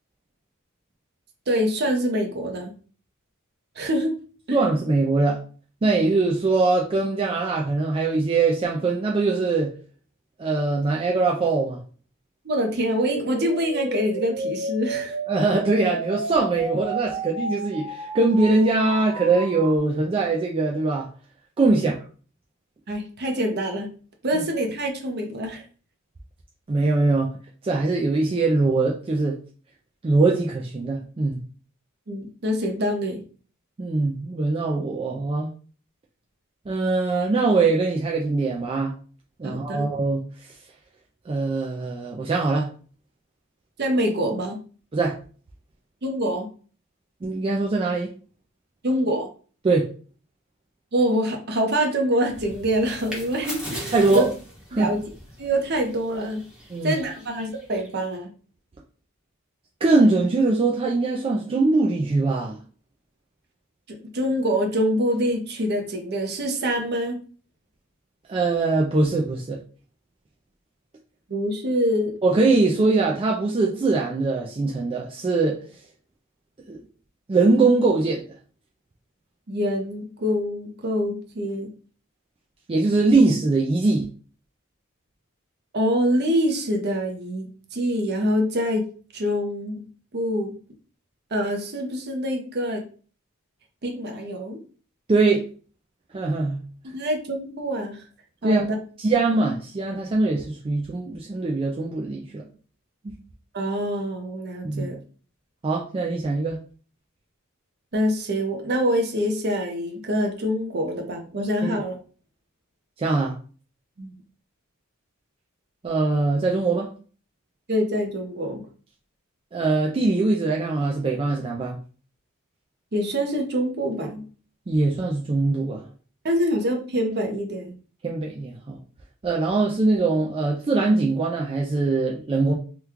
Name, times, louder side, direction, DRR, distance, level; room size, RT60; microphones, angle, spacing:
voice 1, 1.5-2.7 3.8-4.2 4.5-4.6 12.4-15.2 21.7-21.9 22.9-23.9 24.2-25.6 32.1-33.2 39.4-39.9 43.8-44.6 46.0-46.5 48.8-49.3 50.9-54.3 54.7-55.0 55.4-56.4 56.8-58.3 64.1-67.2 71.3-72.1 79.5-81.7 85.7-88.8 89.1-89.8 90.1-90.5 91.3-92.8 93.8-94.6 96.8-98.0 98.4-98.8 103.5-105.0 107.9-112.0 114.0-114.1 117.7-118.6 122.9-124.3 126.2-127.7, equal, 50° right, 3 dB, 0.7 m, -25 dB
voice 2, 4.5-5.4 5.8-9.7 10.4-11.8 15.3-21.1 21.6-22.0 24.3-24.4 26.7-27.3 27.6-29.4 30.0-31.4 33.8-35.5 36.7-38.9 39.4-40.5 41.3-42.7 44.9-45.2 47.2-48.1 49.6-49.9 53.9-54.3 54.7-54.9 56.7-57.0 59.8-62.6 68.3-69.6 72.2-75.6 76.7-76.8 77.3-78.3 82.7-84.1 95.1-95.5 96.1-96.6 98.4-98.7 99.0-102.4 103.0-103.2 104.6-104.9 105.6-106.6 111.6-111.8 113.0-113.3 115.8-116.9 119.5-121.8 124.7-125.8 128.0-128.8 129.2-132.5, right 3 dB, 25° right, -1 dB, 0.3 m, -22 dB
sound 1, 12.8-19.8, right 1 dB, 80° right, 1.3 m, -32 dB
sound 2, 52.3-58.0, equal, 5° right, 0.9 m, -40 dB
2.9 x 2.3 x 3.5 m, 0.40 s
head